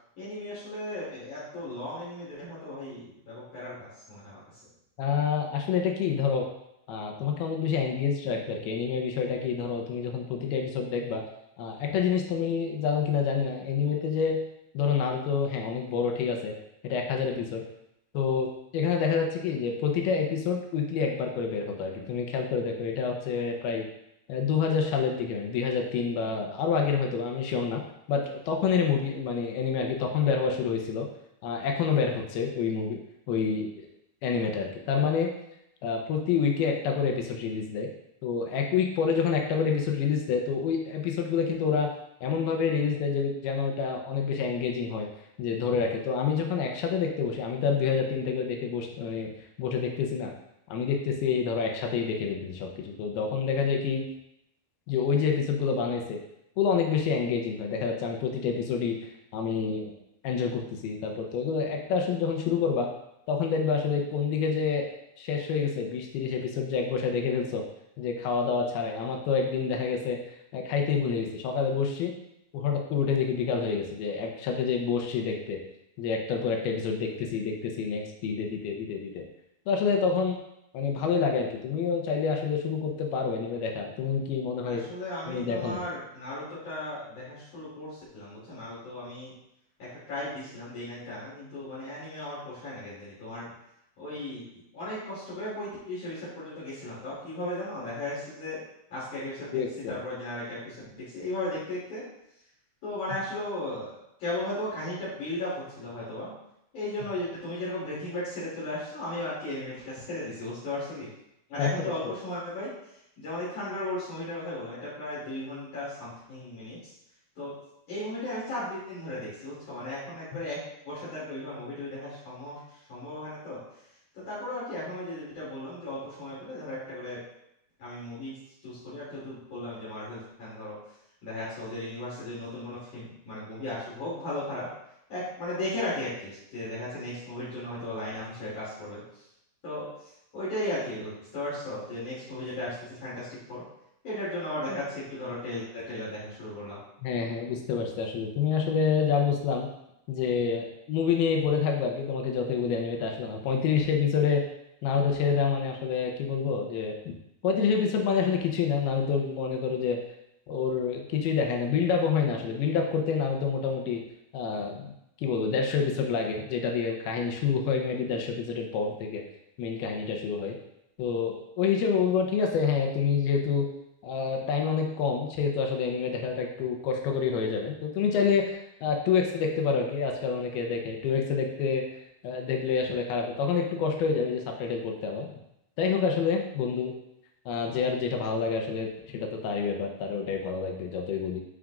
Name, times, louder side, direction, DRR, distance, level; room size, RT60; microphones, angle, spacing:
voice 1, 0.2-4.4 84.6-89.3 89.8-93.5 94.0-94.5 94.7-98.6 98.9-99.6 99.9-102.0 102.8-103.9 104.2-106.3 106.7-111.1 111.5-112.7 113.2-116.9 117.4-117.6 117.9-120.6 120.9-123.6 124.1-127.2 127.8-128.4 128.6-130.8 131.2-134.7 135.1-139.2 139.6-143.6 144.0-146.8, left 1 dB, 55° left, -11 dB, 3.9 m, -36 dB
voice 2, 5.0-6.5 6.9-11.2 11.6-14.4 14.7-16.6 16.8-17.6 18.1-23.9 24.3-27.8 28.1-31.1 31.4-33.0 33.3-33.9 34.2-35.3 35.8-37.9 38.2-41.9 42.2-45.1 45.4-49.3 49.6-50.3 50.7-54.0 54.9-56.2 56.6-59.0 59.3-59.9 60.2-62.9 63.3-67.6 68.0-70.2 70.5-72.1 72.5-75.6 76.0-79.2 79.7-80.4 80.7-84.8 85.3-85.8 99.5-99.9 111.6-111.7 112.0-112.1 147.0-149.7 150.1-154.4 154.8-157.1 157.4-160.0 160.5-164.0 164.3-164.9 165.2-169.2 169.6-170.6 171.0-173.7 174.0-181.8 182.2-185.3 185.8-186.9 187.5-191.4, left 6 dB, 90° left, 1 dB, 2.7 m, -28 dB
11.0 x 4.7 x 2.5 m, 0.80 s
omnidirectional pair, 4.5 m